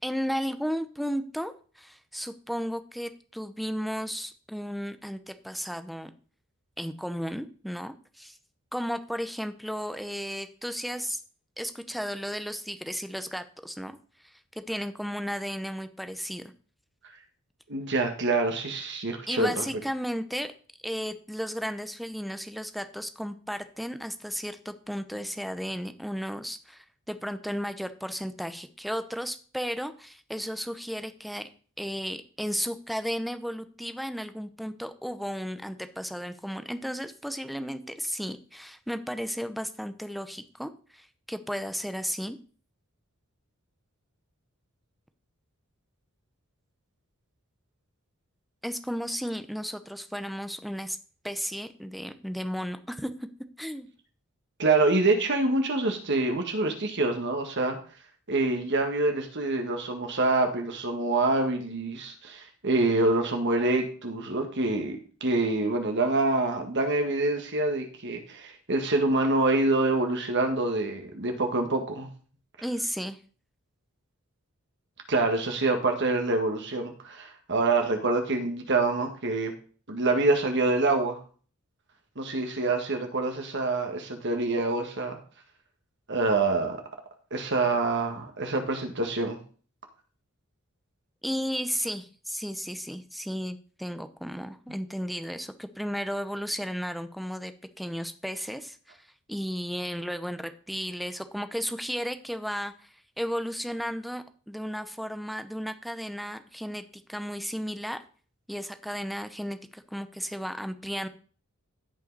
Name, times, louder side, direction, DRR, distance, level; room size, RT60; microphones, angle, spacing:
voice 1, 0.0-6.1 6.8-8.4 8.7-11.2 11.6-14.0 14.5-16.4 19.3-20.5 20.8-31.5 31.8-42.4 48.6-51.0 51.2-53.1 53.6-53.9 72.6-73.2 91.2-108.0 108.5-111.1, equal, ahead, 9 dB, 0.7 m, -34 dB
voice 2, 17.7-19.6 54.6-57.8 58.3-72.1 75.1-79.5 79.9-81.2 82.1-85.2 86.1-86.8 87.3-89.4, right 2 dB, 55° right, 4 dB, 1.7 m, -26 dB
15.5 x 5.6 x 4.1 m, 0.40 s
head